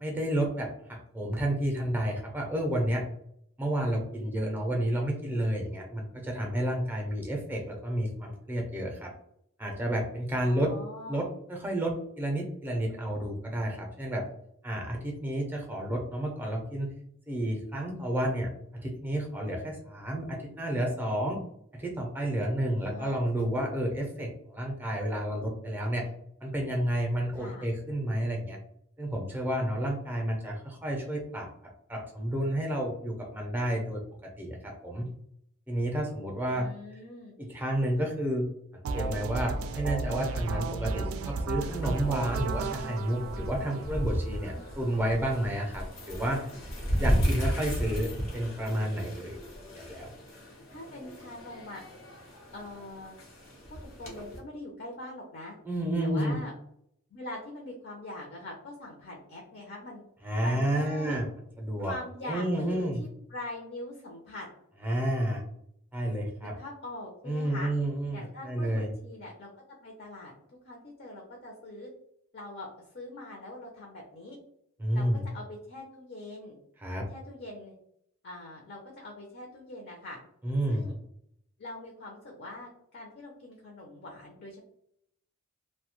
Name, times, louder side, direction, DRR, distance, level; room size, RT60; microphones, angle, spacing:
voice 1, 0.0-3.0 3.6-9.1 9.6-10.7 11.1-14.3 14.6-16.9 17.3-21.4 21.7-26.1 26.4-28.6 29.0-35.1 35.7-36.7 37.4-38.5 38.7-46.4 47.0-49.4 49.7-50.1 55.7-56.4 60.2-61.2 61.6-61.9 62.3-63.0 64.8-65.4 65.9-66.6 67.2-68.9 74.8-75.2 76.8-77.1 80.4-80.9, right 1 dB, 10° right, 1 dB, 0.5 m, -31 dB
voice 2, 10.4-11.3 22.9-23.2 27.3-27.7 36.5-37.3 50.7-51.8 52.5-53.2 53.7-55.6 56.0-56.5 57.1-60.0 60.4-61.2 61.8-64.5 66.4-67.7 68.1-69.5 69.8-70.3 70.6-71.9 72.3-72.7 72.9-74.4 74.9-75.1 75.3-76.6 77.1-77.7 78.2-80.2 80.7-80.9 81.6-84.6, left 2 dB, 50° left, -1 dB, 0.6 m, -43 dB
sound 1, 38.8-44.8, right 3 dB, 80° right, 0.3 m, -34 dB
sound 2, 41.7-54.4, equal, 90° left, 1.0 m, -34 dB
2.6 x 2.1 x 3.0 m, 0.71 s
head